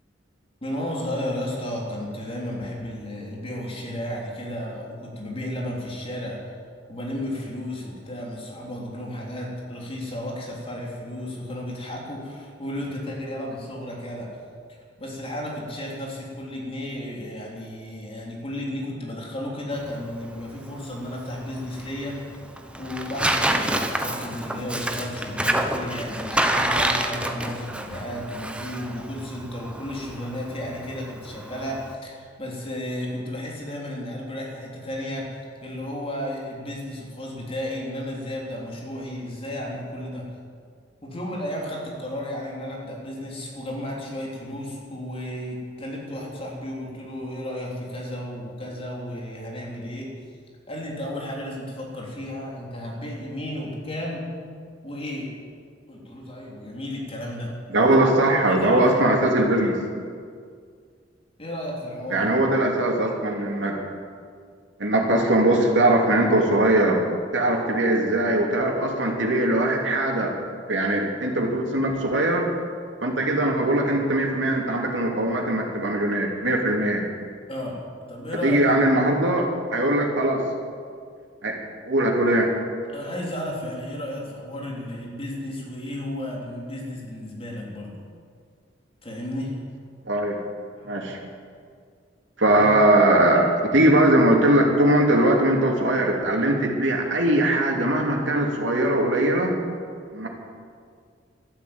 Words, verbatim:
من وانا صغير يا اسطى كنت دايما بحب ال- البيع والشراء يعني كده، وكنت ببيع لبن في الشارع وبلم فلوس وبتاع من صحابي واجيب لهم حاجات رخيصه واكسب فرق الفلوس، وكانوا بيضحكوا ويقولوا انت تاجر يالا من صغرك يالا. بس الحقيقه انا كنت شايف نفسي في كل جنيه، يعني يعني كل جنيه كنت بدخله كده كان بيبقى في فرصه ان انا افتح بيزنس ليا واحسن من البيع والشراء في البيت، يعني احسن من مسابقات وكول سنتر وكل الشغلانات يعني كده كنت شغالها. بس آه، كنت بحس دايما ان قلبي رايح في حته تانيه، اللي هو البيزنس الخاص بتاعي، ان انا ازاي ابدا مشروعي، ازاي اعمل كل ده. وفي يوم من الايام خدت القرار يعني ان انا ابدا بيزنس، وجمعت شويه فلوس وكلمت واحد صاحبي وقلت له ايه رايك في كذا وكذا وهنعمل ايه. قال لي انت اول حاجه لازم تفكر فيها انت هتبيع لمين وبكام وايه. قلت له طيب جميل الكلام ده. ده هو ده الصح، ايه ده هو رايك اصلا اساس البيزنس. ايه رايك في الحوار يعني ده؟ هو ده الاساس اصلا، انك انك اصلا بص تعرف من انت صغير تعرف تبيع ازاي، وتعرف اصلا تبيع لواحد حاجه. يعني انت بتقول سنك صغير، فانت كده انا بقول لك انت مية في المية انت عندك المقومات انك تبقى مليونير مية في المية. اه طب ايه هتيجي رايك يعني بقى؟ النهارده هيقول لك خلاص. هي- قول هتقول ايه. انا عايز اعرف يعني ايه رايك في حوار ال- البيزنس، وايه هو البيزنس بالنسبه لك برضه، فاهمني؟ طيب ماشي. ف فتيجي بقى زي ما قلت لك، طول ما انت دلوقتي وانت صغير اتعلمت تبيع اي حاجه مهما كانت صغيره وقليله،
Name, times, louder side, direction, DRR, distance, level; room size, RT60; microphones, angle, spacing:
voice 1, 0.6-6.4 6.9-14.4 15.0-22.2 22.8-40.3 41.0-50.1 50.7-54.3 54.8-55.3 55.9-58.0 58.3-58.9 61.4-62.3 77.5-77.8 78.1-78.6 82.9-88.0 89.0-89.6 90.8-91.1 92.5-92.7, left 1 dB, 30° left, -2 dB, 3.4 m, -33 dB
Tearing, 19.7-31.9, right 1 dB, 5° right, 1.0 m, -28 dB
voice 2, 57.7-59.8 62.1-63.8 64.8-67.1 67.3-70.3 70.7-72.5 73.0-77.0 78.4-79.5 79.7-80.4 81.4-81.5 81.9-82.5 90.0-90.4 90.8-91.2 92.4-99.5 100.1-100.3, right 1 dB, 90° right, 0 dB, 2.9 m, -20 dB
13.0 x 12.0 x 8.7 m, 2.1 s
head